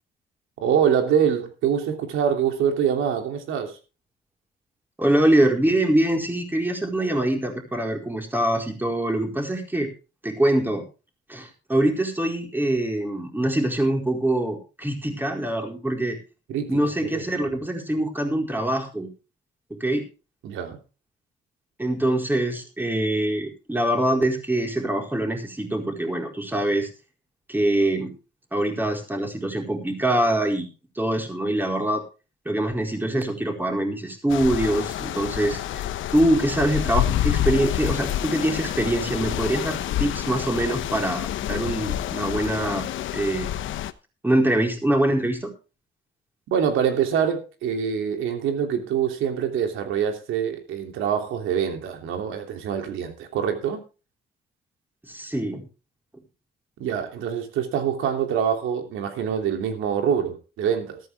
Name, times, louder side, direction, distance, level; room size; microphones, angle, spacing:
voice 1, 0.6-3.8 16.5-17.2 20.4-20.8 46.5-53.8 56.8-61.0, right 8 dB, 85° right, 3.1 m, -25 dB
voice 2, 5.0-9.9 10.2-10.8 11.3-16.2 16.7-19.1 19.7-20.1 21.8-26.9 27.5-28.1 28.5-30.7 30.9-32.0 32.4-35.6 36.1-42.9 43.1-43.6 44.2-45.5 55.1-55.6, right 1 dB, 10° right, 4.6 m, -24 dB
sound 1, 34.3-43.9, left 12 dB, 80° left, 1.0 m, -28 dB
14.0 x 13.5 x 3.6 m
cardioid pair, 90°, 20 cm